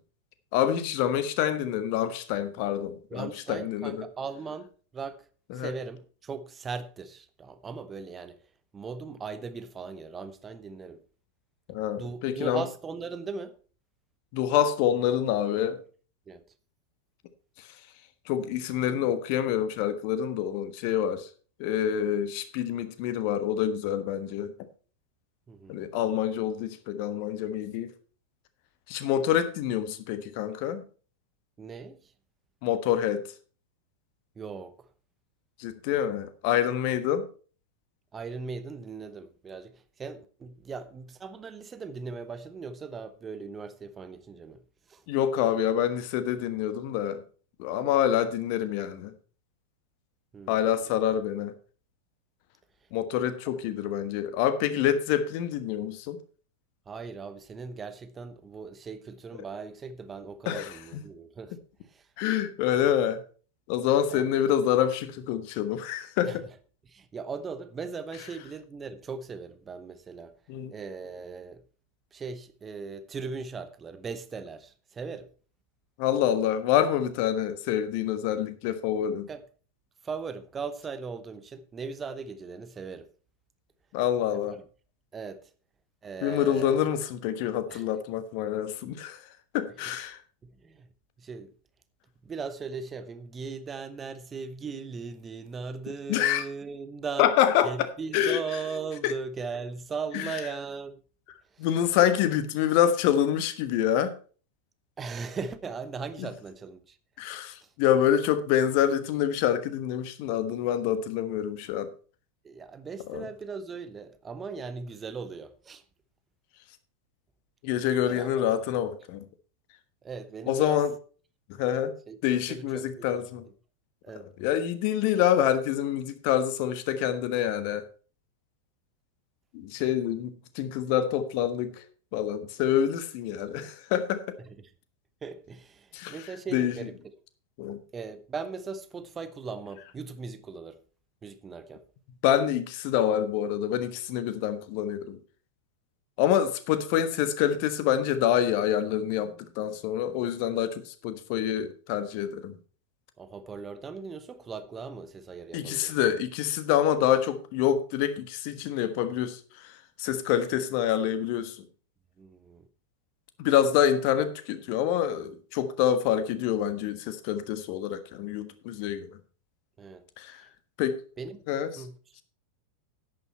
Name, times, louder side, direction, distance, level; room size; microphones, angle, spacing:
voice 1, 0.5-4.0 5.5-5.7 11.7-12.6 14.3-15.8 17.6-17.7 18.3-21.3 21.6-24.5 25.7-27.9 28.9-30.8 32.6-33.2 35.6-37.3 45.1-47.2 47.6-49.1 50.5-51.5 52.9-56.2 60.4-61.0 62.2-63.2 63.7-66.4 70.5-70.7 76.0-79.3 83.9-84.5 86.2-89.2 89.5-90.2 96.1-96.4 97.2-98.4 99.0-99.1 100.1-100.3 101.6-104.1 107.2-111.9 113.1-113.3 117.6-119.2 120.5-120.9 121.5-121.9 122.2-123.5 124.4-127.8 129.5-131.8 132.1-134.4 135.9-136.1 136.5-136.7 137.6-137.8 142.2-145.2 146.2-152.6 155.5-161.6 163.4-169.1 170.2-170.4 170.8-171.0 171.5-171.8, left 10 dB, 45° left, 1.3 m, -26 dB
voice 2, 3.1-5.3 5.5-8.4 8.7-11.0 12.0-13.6 16.3-16.4 25.5-25.8 31.6-32.1 34.4-34.9 38.1-44.6 44.9-45.0 50.3-51.0 56.9-61.6 61.9-62.1 64.1-64.3 66.2-66.5 66.9-70.3 70.7-71.6 72.1-75.3 79.3-79.4 80.0-83.1 84.3-84.6 85.1-85.5 86.0-86.8 87.7-87.8 89.8-89.9 90.4-90.9 91.2-91.5 92.2-97.3 97.6-101.0 101.5-101.7 105.0-107.0 107.6-107.7 112.4-115.8 118.0-118.4 120.0-120.8 122.1-123.2 124.0-124.3 134.4-134.7 135.2-137.0 137.9-140.8 141.2-141.8 153.2-156.0 162.2-162.7 169.8-170.1 170.3-170.5 171.2-171.4 171.8-172.2, right 5 dB, 20° right, 0.9 m, -39 dB
11.0 x 8.8 x 4.4 m
figure-of-eight pair, 90°, 0 cm